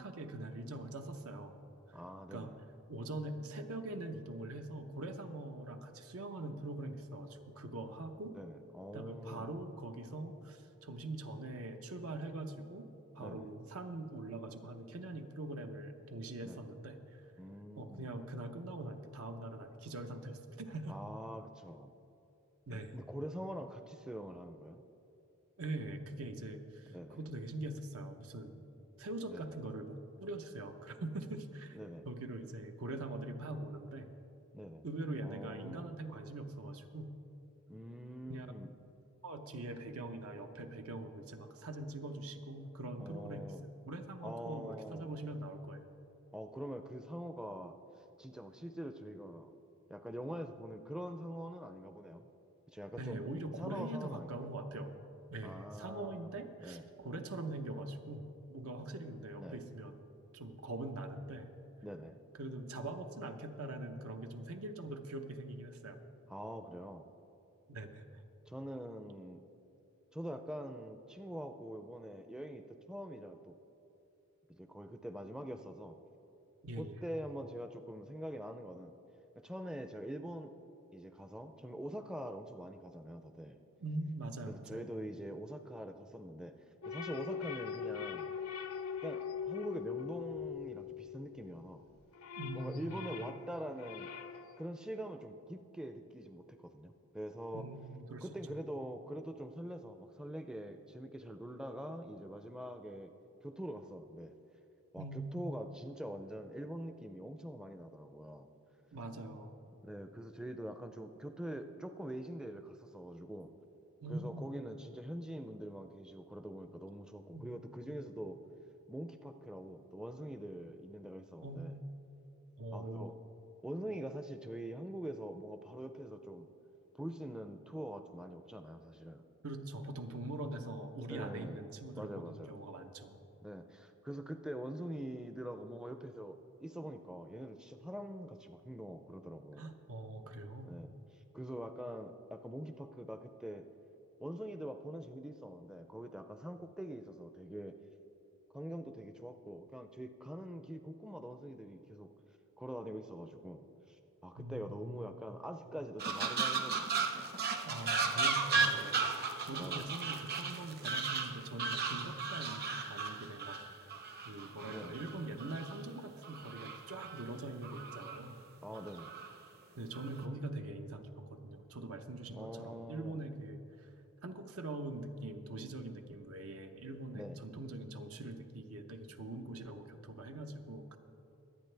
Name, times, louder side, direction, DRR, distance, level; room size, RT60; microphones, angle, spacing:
voice 1, 0.0-1.6 2.3-2.5 2.9-8.3 8.9-12.9 13.1-17.3 17.8-21.0 22.7-22.9 25.6-28.6 29.0-31.8 32.1-34.1 34.8-37.1 38.3-38.5 39.2-43.5 43.9-45.8 53.0-55.0 55.3-60.0 60.3-61.5 62.3-66.0 67.7-68.1 76.6-77.0 83.8-84.8 92.4-93.0 97.5-98.2 105.0-105.5 108.9-109.5 114.0-114.4 117.3-117.6 121.4-121.9 122.6-123.1 129.4-133.2 139.6-140.7 154.4-155.2 157.6-163.6 164.2-168.4 169.8-173.9 174.2-181.0, right 2 dB, 85° right, 6 dB, 0.9 m, -43 dB
voice 2, 1.9-2.6 8.3-9.5 13.2-13.5 16.4-16.6 17.4-18.1 20.9-21.9 22.7-24.8 26.9-27.2 29.3-29.5 31.7-32.1 34.5-34.9 35.2-35.9 37.7-38.7 43.0-43.6 44.2-45.1 46.3-49.5 49.9-52.3 52.7-53.2 53.6-54.5 55.4-56.4 56.6-56.9 59.4-59.6 61.8-62.2 66.3-67.1 68.5-69.4 70.1-73.5 74.6-76.0 76.8-78.9 79.4-80.5 80.9-83.6 84.5-86.5 86.9-88.3 89.0-91.8 92.5-94.1 94.6-97.6 98.2-103.1 103.4-104.3 104.9-108.5 109.8-113.5 114.1-118.4 118.9-121.7 122.7-123.1 123.6-126.5 127.0-129.3 131.1-131.6 131.9-132.5 133.4-139.7 140.6-143.7 144.2-147.8 148.5-152.1 152.6-157.3 159.6-159.9 164.7-165.0 168.6-169.1 172.3-173.2 177.1-177.4, equal, 5° right, 7 dB, 0.4 m, -45 dB
sound 1, 86.8-91.5 91.9-94.7, left 7 dB, 80° left, 0.6 m, -42 dB
sound 2, 156.0-165.8 166.2-167.3 167.6-168.2 168.7-169.3 169.9-170.2, right 4 dB, 45° right, 0.8 m, -36 dB
23.0 x 8.7 x 3.3 m, 2.9 s
head